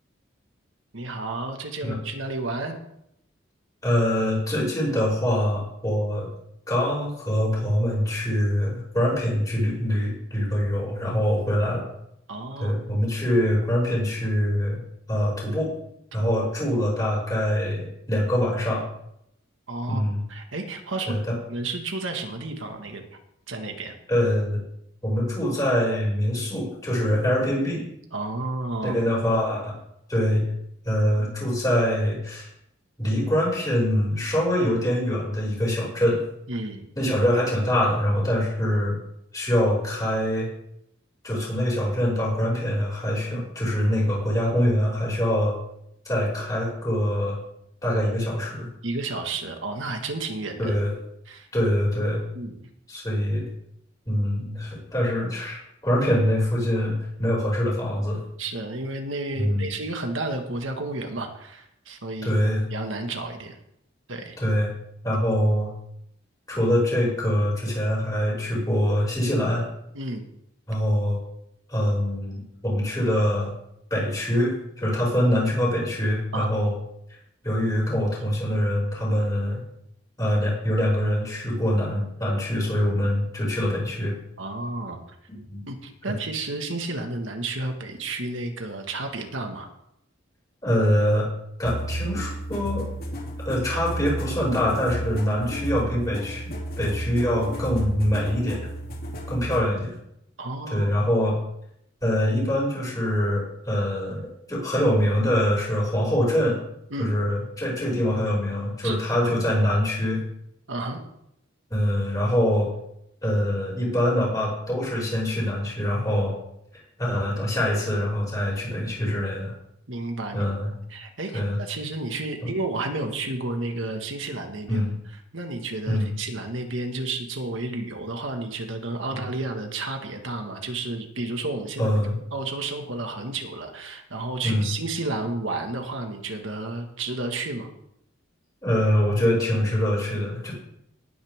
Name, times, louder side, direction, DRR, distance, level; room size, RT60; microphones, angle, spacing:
voice 1, 0.9-2.8 12.3-12.7 16.4-16.5 19.7-20.0 20.3-21.2 21.5-23.0 23.5-23.9 28.1-28.9 36.5-36.9 43.3-43.4 48.8-50.8 51.3-51.5 52.3-52.6 58.4-62.4 62.7-63.6 64.1-64.4 69.9-70.3 76.3-76.6 84.4-85.0 85.7-89.7 100.4-100.9 106.9-107.1 108.8-108.9 110.7-111.0 119.9-120.5 120.9-124.8 125.3-132.0 132.3-137.7, right 2 dB, 85° right, 4 dB, 1.8 m, -31 dB
voice 2, 3.8-6.3 6.7-11.9 12.6-14.8 15.1-15.7 16.1-18.8 19.9-20.2 21.1-21.3 24.1-24.6 25.0-27.8 28.8-29.7 30.1-30.4 30.8-32.5 33.0-36.2 36.9-39.0 39.3-40.5 41.2-45.6 46.0-47.4 47.8-48.7 50.6-50.9 51.5-52.2 52.9-53.5 54.1-58.2 59.3-59.7 62.2-62.7 64.4-64.7 65.0-65.7 66.5-69.7 70.7-71.2 71.7-73.5 73.9-76.7 77.4-79.6 80.2-84.1 85.3-85.6 90.6-91.3 91.6-92.9 93.4-98.6 99.3-99.9 100.7-101.4 102.0-106.6 107.0-110.2 111.7-112.7 113.2-116.3 117.0-119.5 120.3-120.7 121.3-121.6 122.4-122.5 124.7-124.9 125.8-126.1 131.8-132.2 134.4-134.7 138.6-140.5, equal, 20° left, -5 dB, 6.4 m, -24 dB
sound 1, 91.6-99.7, right 1 dB, 50° left, 3.0 m, -32 dB
18.5 x 9.6 x 3.7 m, 0.77 s
head